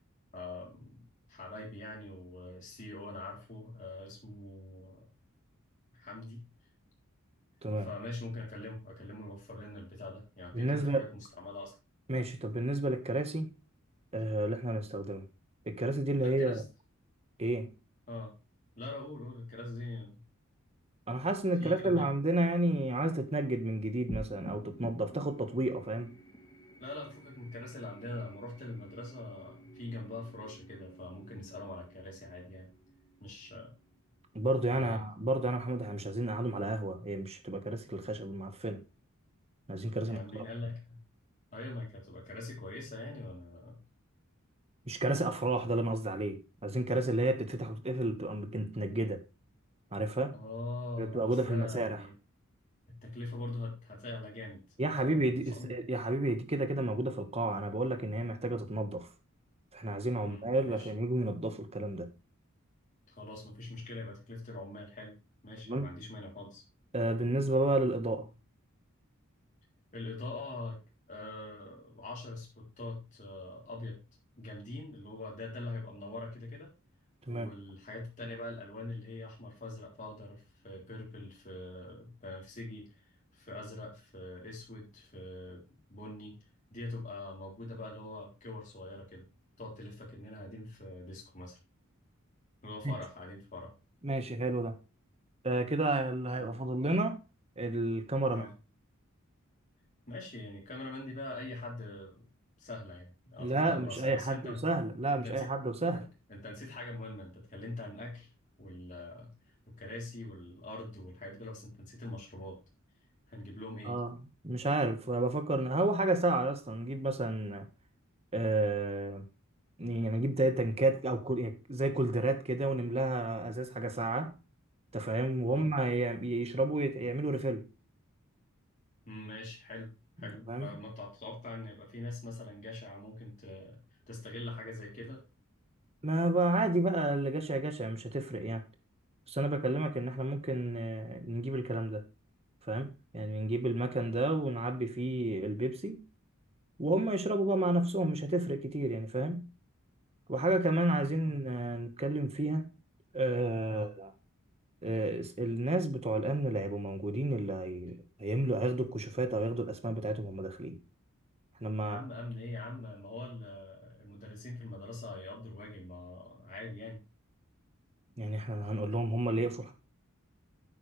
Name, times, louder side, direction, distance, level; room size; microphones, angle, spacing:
voice 1, 0.3-1.0 1.3-5.1 5.9-6.5 7.8-11.7 16.2-16.6 18.1-18.3 18.8-20.2 21.6-22.1 26.7-32.7 33.2-33.7 34.7-35.0 40.0-41.0 41.5-43.8 50.3-52.1 52.9-54.6 55.0-55.7 60.1-60.9 63.1-65.2 65.4-66.6 69.9-70.8 71.1-74.0 74.4-76.7 77.3-85.6 85.9-86.4 86.7-89.3 89.6-91.6 92.6-93.7 96.3-96.5 98.3-98.5 100.1-102.2 102.6-104.6 105.1-105.5 105.8-108.3 108.6-109.3 109.7-112.6 113.3-114.0 125.5-125.7 129.0-129.9 130.2-133.8 134.1-135.2 153.7-153.9 161.8-167.0, left 2 dB, 35° left, 3.8 m, -43 dB
voice 2, 10.5-11.0 12.1-13.5 14.1-15.2 15.7-16.6 17.4-17.7 21.1-26.1 34.3-38.8 39.7-40.4 44.9-49.2 49.9-50.3 51.0-52.0 54.8-59.1 59.7-62.1 65.7-65.9 66.9-68.3 77.3-77.5 92.8-92.9 94.0-94.7 95.4-97.2 97.6-98.4 103.4-106.0 113.8-114.1 114.4-117.7 118.3-119.3 119.8-124.3 124.9-127.6 130.5-130.7 136.0-138.6 139.3-142.0 142.7-142.9 143.1-146.0 146.8-149.5 150.3-152.7 153.1-154.1 154.8-160.8 161.6-162.0 168.2-169.7, right 2 dB, 30° right, 1.6 m, -31 dB
sound 1, 24.1-34.7, right 1 dB, 20° left, 1.4 m, -50 dB
9.8 x 9.2 x 3.4 m
head